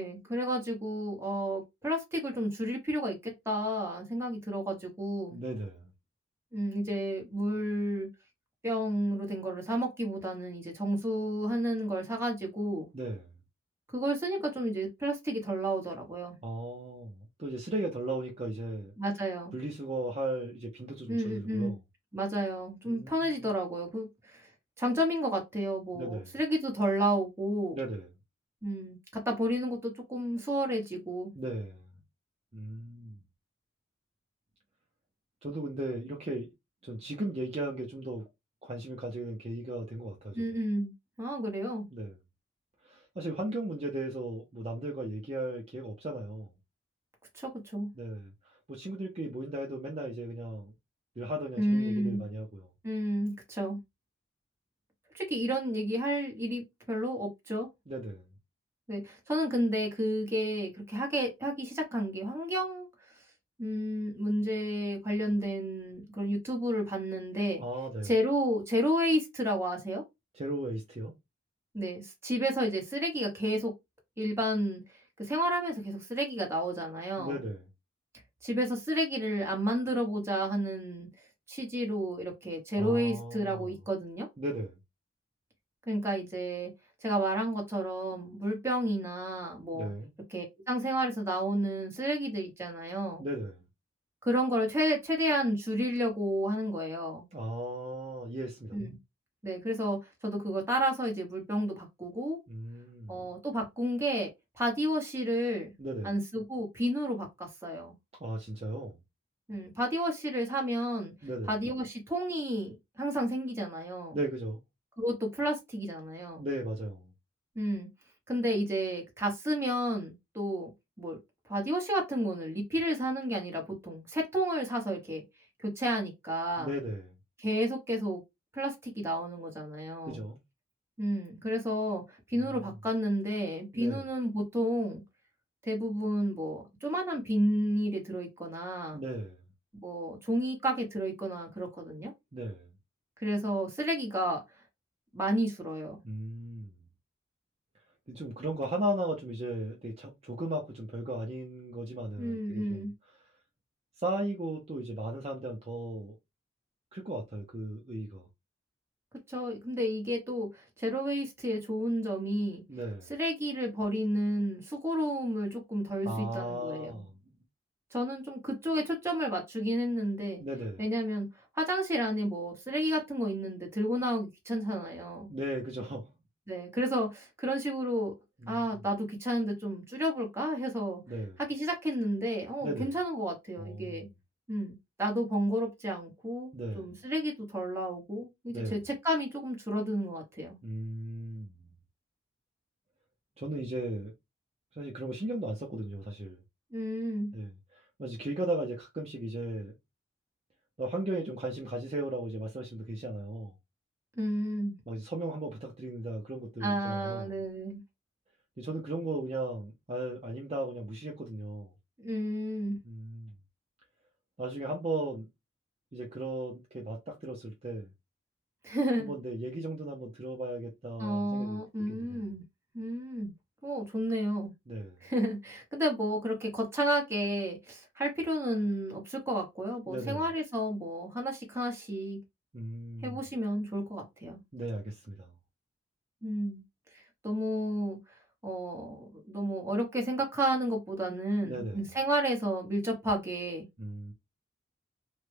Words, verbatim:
네. 그래 가지고 어 '플라스틱을 좀 줄일 필요가 있겠다.' 생각이 들어 가지고 네네. 음 이제 물병으로 된 거를 사 먹기보다는 이제 정수하는 걸 사 가지고 네. 그걸 쓰니까 좀 이제 플라스틱이 덜 나오더라고요. 어. 또 이제 쓰레기가 덜 나오니까 이제 맞아요. 분리수거할 이제 빈도도 좀 음음음. 줄어들고요. 맞아요. 좀 음. 편해지더라고요. 그 장점인 것 같아요. 뭐 네네. 쓰레기도 덜 나오고 네네. 음 갖다 버리는 것도 쪼끔 수월해지고. 네. 음. 저도 근데 이렇게 전 지금 얘기한 게 좀 더 관심을 가지는 계기가 된 것 같아요 저도. 음음. 아 그래요? 네. 사실 환경 문제에 대해서 뭐 남들과 얘기할 기회가 없잖아요. 그쵸, 그쵸. 네. 뭐 친구들끼리 모인다 해도 맨날 이제 그냥 늘 하던 그냥 재밌는 얘기들 음. 많이 하고요. 음 그쵸. 솔직히 이런 얘기할 일이 별로 없죠. 네네. 네. 저는 근데 그게 그렇게 하게 하기 시작한 게 환경 음 문제 관련된 그런 유튜브를 봤는데 아 네. 제로 제로 웨이스트라고 아세요? 제로 웨이스트요? 네. 스 집에서 이제 쓰레기가 계속 일반 그 생활하면서 계속 쓰레기가 나오잖아요. 네네. '집에서 쓰레기를 안 만들어 보자.' 하는 취지로 이렇게 제로 웨이스트라고 아. 있거든요. 네네. 그러니까 이제 제가 말한 것처럼 물병이나 뭐 네. 이렇게 일상생활에서 나오는 쓰레기들 있잖아요. 네네. 그런 걸 최 최대한 줄이려고 하는 거예요. 아 이해했습니다. 음. 네. 그래서 저도 그거 따라서 이제 물병도 바꾸고 음. 어 또 바꾼 게 바디워시를 네네. 안 쓰고 비누로 바꿨어요. 아 진짜요? 음. 바디워시를 사면 네네. 바디워시 통이 항상 생기잖아요. 네 그죠. 그것도 플라스틱이잖아요. 네 맞아요. 음. 근데 이제 다 쓰면 또 뭐 바디워시 같은 거는 리필을 사는 게 아니라 보통 새 통을 사서 이렇게 교체하니까 네네. 계속, 계속 플라스틱이 나오는 거잖아요. 그죠. 음. 그래서 비누로 음. 바꿨는데 네. 비누는 보통 대부분 뭐 조그마한 비닐에 들어 있거나 네. 뭐 종이깍에 들어 있거나 그렇거든요. 네. 그래서 쓰레기가 많이 줄어요. 음. 근데 좀 그런 거 하나하나가 좀 이제 되게 자 조그맣고 좀 별거 아닌 거지만은 되게 좀 음음. 쌓이고 또 이제 많은 사람들한테 더 클 것 같아요, 그 의의가. 그쵸. 근데 이게 또 제로 웨이스트의 좋은 점이 네. 쓰레기를 버리는 수고로움을 쪼끔 덜 수 있다는 거예요. 아. 저는 좀 그쪽에 초점을 맞추긴 했는데 네네. 왜냐면 화장실 안에 뭐 쓰레기 같은 거 있는데 들고 나오기 귀찮잖아요. 네 그죠. 네. 그래서 그런 식으로 '아 음. 나도 귀찮은데 좀 줄여 볼까?' 해서 네. 하기 시작했는데 어 네네. 괜찮은 것 같아요. 어. 이게 음 나도 번거롭지 않고 좀 네. 쓰레기도 덜 나오고 이제 네. 죄책감이 쪼금 줄어드는 것 같아요. 음. 저는 이제 사실 그런 거 신경도 안 썼거든요 사실. 음. 네. 마치 길 가다가 이제 가끔씩 이제 "어 환경에 좀 관심 가지세요."라고 이제 말씀하시는 분들 계시잖아요. 음. 막 이제 "서명 한번 부탁드립니다." 그런 것들 아 있잖아요. 네네. 근데 저는 그런 거 그냥 "아유 아닙니다." 하고 그냥 무시했거든요. 음. 음. 나중에 한 번 이제 그렇게 맞닥뜨렸을 때 '한번 내 얘기 정도는 한번 들어 봐야겠다.'는 생각이 어 들게 되네요. 음. 음. 어 좋네요. 네. 근데 뭐 그렇게 거창하게 할 필요는 없을 것 같고요. 뭐 네네. 생활에서 뭐 하나씩, 하나씩 해 음. 보시면 좋을 것 같아요. 네 알겠습니다. 음. 너무 어 너무 어렵게 생각하는 것보다는 음 네네. 생활에서 밀접하게 음.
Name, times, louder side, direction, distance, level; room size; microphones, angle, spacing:
voice 1, 0.0-5.4 6.5-8.1 8.6-12.9 13.9-16.4 19.0-19.5 21.1-21.7 22.1-24.5 24.8-27.8 28.6-31.3 40.3-40.9 41.2-41.9 47.3-47.9 51.6-52.3 52.8-53.8 55.1-57.7 58.9-62.9 63.6-67.6 68.0-70.0 71.7-73.7 74.2-74.8 75.2-77.4 78.4-81.1 81.5-84.3 85.9-86.7 87.0-89.9 90.3-93.3 94.2-97.3 98.7-99.0 99.4-102.4 103.1-104.3 104.6-105.7 106.0-107.9 109.5-111.1 111.5-114.2 115.0-116.4 117.5-117.9 118.3-120.7 121.0-121.2 121.5-125.2 125.6-126.7 127.4-128.2 128.5-130.2 131.0-135.0 135.6-139.0 139.8-142.1 143.2-144.4 145.1-146.0 152.2-152.9 159.3-162.6 163.1-167.0 167.9-170.4 170.8-171.3 171.5-175.3 176.5-178.1 178.5-181.0 181.4-184.1 184.5-190.6 196.7-197.3 204.2-204.8 206.6-207.8 212.0-212.8 218.6-219.1 221.0-222.4 222.7-223.3 223.6-224.5 225.0-232.2 233.0-234.4 236.2-236.6 236.9-238.0 238.4-243.7, equal, 15° right, 1.0 m, -31 dB
voice 2, 5.3-5.9 12.9-13.3 16.4-18.9 19.5-21.8 22.9-23.4 25.9-26.3 27.7-28.1 31.4-31.9 32.5-33.2 35.4-36.5 36.8-38.2 38.6-40.5 41.9-42.2 42.8-46.5 47.9-50.7 51.2-52.7 57.9-58.2 67.6-68.1 70.3-71.1 77.2-77.6 82.8-83.7 84.4-84.7 89.7-90.1 93.2-93.6 97.3-98.8 102.5-103.2 105.8-106.1 108.2-109.0 111.2-111.6 114.1-114.6 116.4-117.1 126.6-127.1 130.1-130.4 132.3-132.6 133.7-134.0 138.9-139.4 142.3-142.7 146.0-146.7 148.1-152.9 154.0-156.2 156.9-158.3 162.7-163.1 166.0-167.1 170.4-170.8 175.3-176.1 178.4-178.6 181.1-181.4 182.6-182.9 183.6-184.0 186.5-186.9 188.5-188.8 190.6-191.5 193.4-194.1 194.7-196.4 197.3-199.8 200.8-203.5 204.9-207.3 208.6-211.7 212.8-213.3 214.4-215.3 215.9-217.9 219.0-222.2 224.7-225.0 229.9-230.2 232.5-233.2 234.5-235.3 241.4-241.8 243.8-244.1, right 1 dB, 35° right, 0.6 m, -36 dB
3.1 x 2.2 x 3.2 m
head